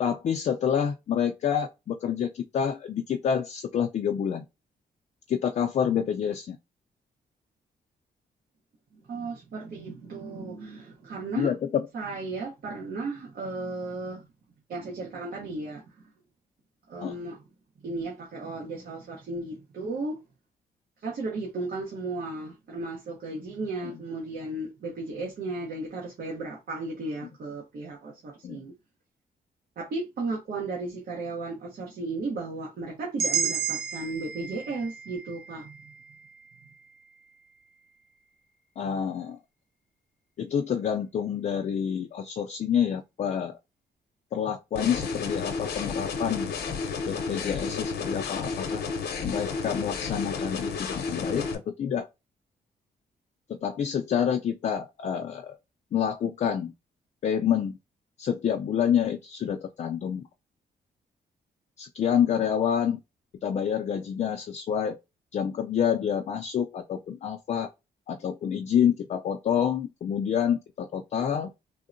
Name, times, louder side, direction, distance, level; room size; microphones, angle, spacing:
voice 1, 0.0-4.4 5.3-6.6 11.3-11.9 17.0-17.1 23.8-23.9 28.4-28.7 38.8-39.4 40.4-43.6 44.3-46.5 47.1-48.8 49.2-52.1 53.5-55.6 55.9-56.7 57.2-57.8 58.2-60.2 61.8-63.0 63.4-64.9 65.3-67.7 68.1-71.5, left 8 dB, 45° left, 0.4 m, -28 dB
voice 2, 9.1-11.5 11.9-14.2 14.7-15.8 16.9-17.4 17.8-20.2 21.0-28.7 29.8-35.8, right 3 dB, 65° right, 0.8 m, -35 dB
sound 1, 33.2-37.2, right 7 dB, 85° right, 0.5 m, -33 dB
sound 2, 44.8-51.6, left 5 dB, 85° left, 0.7 m, -32 dB
3.6 x 2.0 x 2.5 m
cardioid pair, 110°, 16 cm